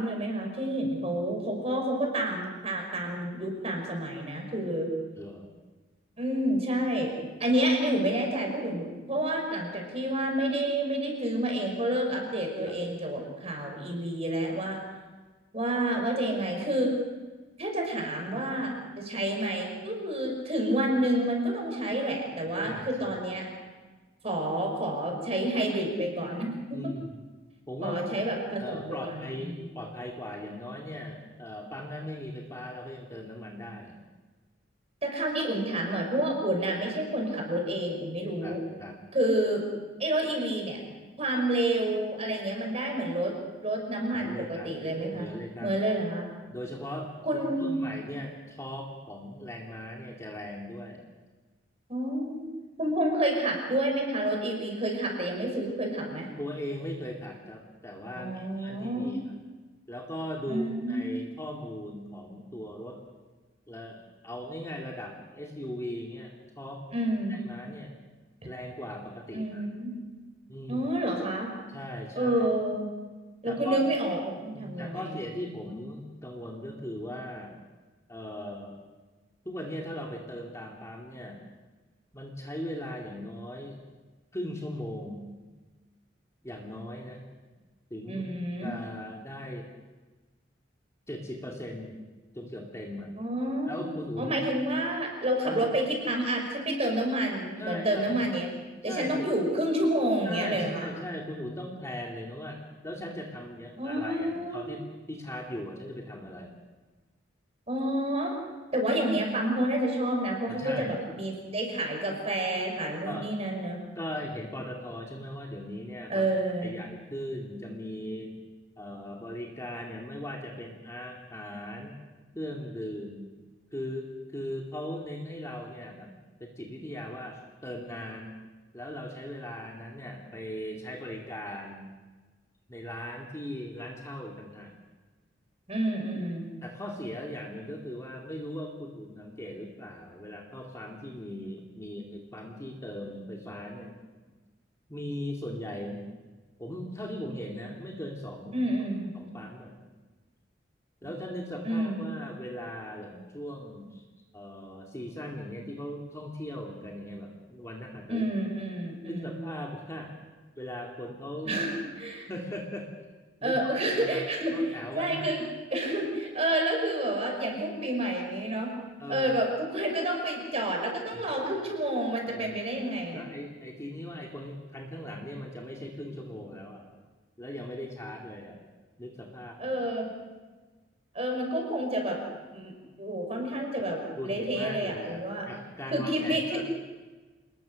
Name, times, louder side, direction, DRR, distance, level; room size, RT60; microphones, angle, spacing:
voice 1, 0.0-4.9 6.2-7.1 7.4-14.8 15.5-16.9 17.6-23.5 24.2-26.8 27.8-29.7 35.0-38.6 39.1-39.6 40.0-40.8 41.2-43.4 43.6-45.3 45.6-46.3 47.2-47.8 51.9-52.4 52.8-56.3 58.2-59.1 60.5-61.1 66.9-67.4 69.3-70.0 70.7-71.5 72.2-72.9 73.4-75.2 88.1-88.7 93.2-93.8 94.2-98.5 98.8-100.9 103.8-104.7 107.7-108.4 108.7-113.8 116.1-116.7 135.7-136.5 148.5-149.1 151.0-151.1 151.6-152.0 158.1-159.4 161.5-162.3 163.4-165.4 165.7-168.7 169.1-173.2 179.6-180.1 181.1-182.2 182.5-185.4 185.9-186.6, right 1 dB, 35° right, 2 dB, 5.9 m, -29 dB
voice 2, 5.2-5.5 12.6-12.8 22.6-23.2 26.7-27.2 27.7-28.3 28.6-34.0 38.4-39.0 44.1-44.7 45.1-45.7 46.5-51.0 56.4-59.4 59.9-63.0 63.7-66.8 67.3-67.9 68.4-69.6 70.5-70.8 71.7-72.4 73.4-73.8 74.5-77.6 78.1-78.8 79.4-81.4 82.1-83.8 84.3-85.3 86.4-87.2 87.9-88.3 88.6-89.7 91.1-92.0 92.3-93.2 93.7-94.4 95.5-95.7 97.6-98.2 98.8-99.1 100.2-106.5 110.5-111.0 113.0-113.3 114.0-116.2 116.6-118.3 118.8-122.0 122.3-123.2 123.7-128.3 128.7-131.9 132.7-134.8 136.6-143.9 144.9-146.1 146.6-148.6 149.1-149.8 151.0-154.0 154.3-158.2 159.1-160.1 160.6-161.5 162.3-162.9 163.4-164.2 164.5-165.3 169.0-169.3 171.1-171.2 172.3-172.5 173.1-176.8 177.4-178.6 179.0-179.7 184.2-186.7, left 1 dB, 15° left, 0 dB, 2.5 m, -39 dB
28.0 x 20.5 x 6.5 m, 1.3 s
head